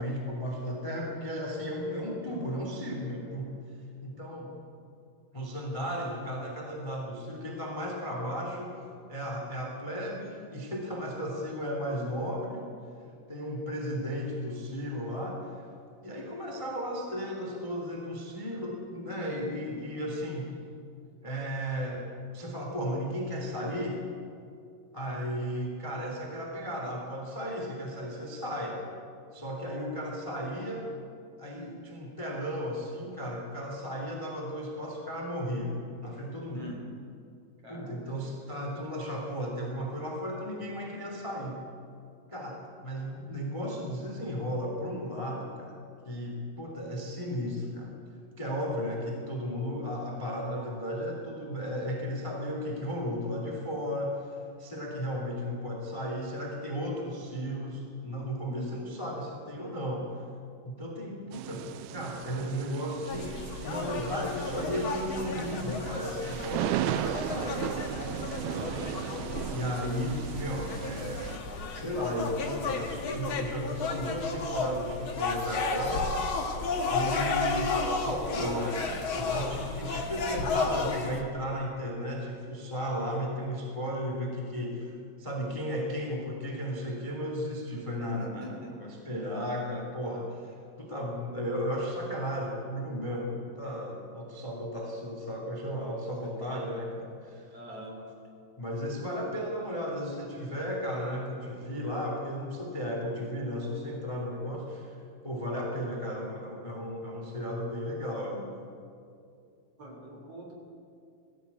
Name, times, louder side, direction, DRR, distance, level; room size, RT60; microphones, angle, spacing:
voice 1, 0.0-3.6 4.0-4.5 5.3-8.8 9.1-12.6 13.3-15.7 16.0-20.5 21.2-22.0 22.3-24.0 24.9-28.8 29.3-30.9 31.4-36.7 37.7-41.6 42.3-47.9 48.4-60.2 60.6-61.7 61.9-67.7 68.4-71.3 71.7-76.1 76.9-97.5 98.6-105.0 105.2-108.7, equal, 10° left, 0 dB, 2.0 m, -35 dB
voice 2, 36.5-36.8 37.6-38.0 58.6-58.9 68.5-68.9 88.0-88.7 97.5-98.0 109.8-110.5, right 1 dB, 40° right, 0 dB, 3.8 m, -44 dB
sound 1, 61.3-71.4, right 12 dB, 80° right, 2.2 m, -36 dB
sound 2, 63.1-81.2, left 3 dB, 55° left, 1.4 m, -33 dB
19.5 x 16.0 x 8.4 m, 2.4 s
omnidirectional pair, 4.8 m